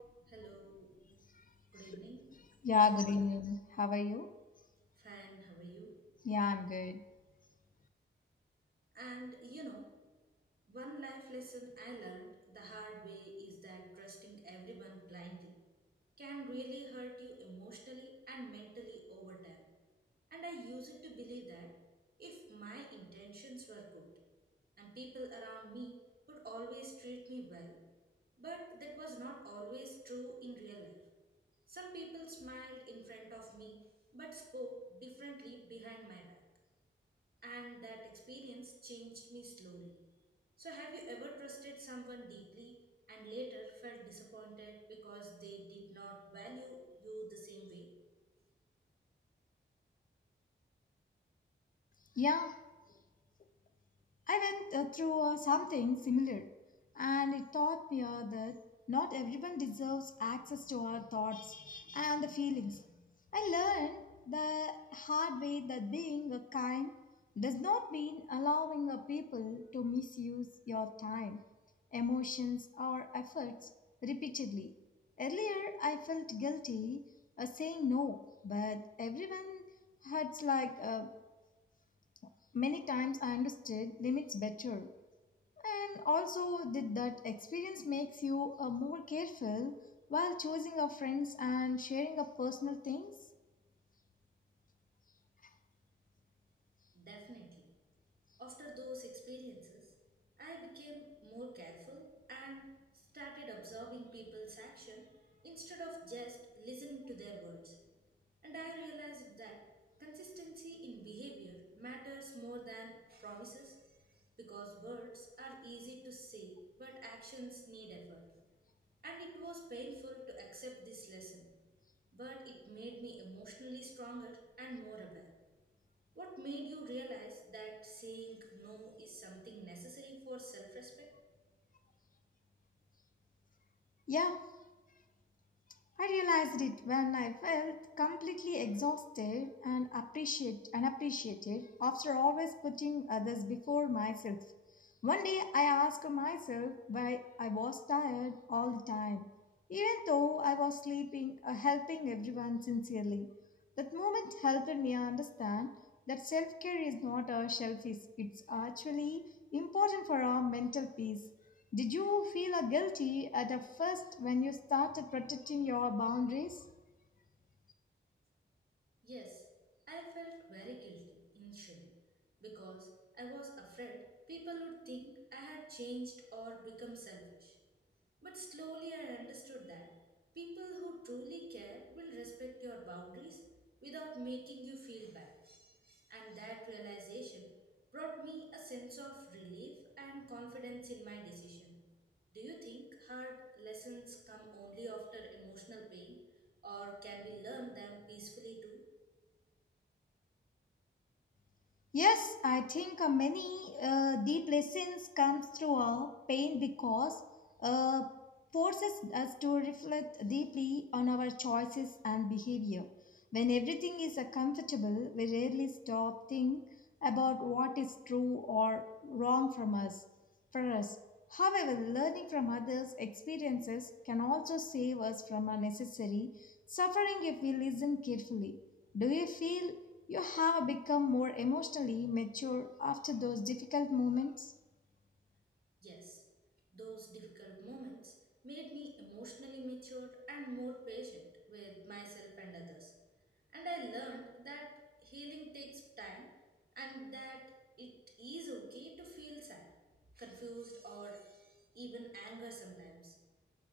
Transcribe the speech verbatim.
Hello, good evening. Yeah, good evening. How are you? Fine, how are you? Yeah, I'm good. And you know, one life lesson I learned the hard way is that trusting everyone blindly can really hurt you emotionally and mentally over time. And I used to believe that if my intentions were good and people around me would always treat me well, but that was not always true in real life. Some people smiled in front of me but spoke differently behind my back, and that experience changed me slowly. So, have you ever trusted someone deeply and later felt disappointed because they did not value you the same way? Yeah, I went uh, through uh, something similar, and it taught me uh, that not everyone deserves access to our thoughts and the feelings. I learned the hard way that being uh, kind does not mean allowing uh, people to misuse your time, emotions, or efforts repeatedly. Earlier, I felt guilty uh, saying no, but everyone hurts like uh, many times I understood limits better. And also, did that experience makes you uh, more careful while choosing our friends and sharing our personal things? Definitely. After those experiences, I became more careful and started observing people's action instead of just listening to their words. And I realized that consistency in behavior matters more than promises because words are easy to say but actions need effort. And it was painful to accept this lesson, but it made me emotionally stronger and more aware. What made you realize that saying no is something necessary for self respect? Yeah, I realized it when I felt completely exhausted and appreciate unappreciated after always putting others before myself. One day I asked myself why I was tired all the time, even though I was sleeping or helping everyone sincerely. That moment helped me understand that self care is not a selfish, it's actually important for our mental peace. Did you feel a guilty at the first when you started protecting your boundaries? Yes, I felt very guilty initially because I was afraid people would think I had changed or become selfish. But slowly I understood that people who truly care will respect your boundaries without making you feel bad. And that realization brought me a sense of relief and confidence in my decision. Do you think hard lessons come only after emotional pain, or can we learn them peacefully too? Yes, I think uh, many uh, deep lessons comes through our pain because uh, forces us to reflect deeply on our choices and behavior. When everything is uh, comfortable, we rarely stop think about what is true or wrong from us. For us, however, learning from others' experiences can also save us from unnecessary suffering if we listen carefully. Do you feel you have become more emotionally mature after those difficult moments? Yes, those difficult moments made me emotionally mature and more patient with myself and others. And I learned that healing takes time and that it is okay to feel sad, confused, or even anger sometimes.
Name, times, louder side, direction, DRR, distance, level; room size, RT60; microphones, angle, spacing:
voice 1, 0.3-0.9 1.7-2.3 5.0-5.9 8.9-9.9 10.7-15.6 16.2-19.6 20.3-21.7 22.2-24.1 24.8-26.0 26.3-27.8 28.4-31.0 31.7-33.8 34.1-36.4 37.4-39.9 40.6-42.8 43.1-47.9 96.9-97.7 98.4-99.9 100.4-102.7 103.1-107.8 108.4-109.6 110.0-113.8 114.4-118.2 119.0-121.5 122.1-125.3 126.2-131.1 169.0-169.5 169.9-171.9 172.4-172.9 173.1-177.6 178.2-179.9 180.3-183.4 183.8-187.5 187.9-191.8 192.3-196.2 196.6-198.8 235.8-236.2 236.7-238.1 238.4-242.9 243.5-244.7 245.0-246.3 246.8-247.5 247.8-249.7 250.2-253.2, right 2 dB, 50° right, 0 dB, 1.8 m, -48 dB
voice 2, 2.6-4.3 6.2-7.0 52.2-52.5 54.3-56.5 57.0-58.5 58.9-62.8 63.3-66.9 67.4-71.4 71.9-73.5 74.0-74.7 75.2-77.0 77.4-78.2 78.4-79.6 80.0-81.1 82.5-84.9 85.6-89.7 90.1-93.1 134.1-134.4 136.0-144.4 145.0-149.2 149.7-153.3 153.8-155.7 156.1-159.2 159.5-161.2 161.7-166.6 201.9-207.2 207.6-208.1 208.5-212.9 213.3-216.6 217.0-220.0 220.5-221.0 221.3-228.6 228.9-229.7 230.1-234.5, left 5 dB, 45° left, 11 dB, 0.4 m, -35 dB
6.3 x 5.9 x 4.9 m, 1.2 s
wide cardioid pair, 75°, 19 cm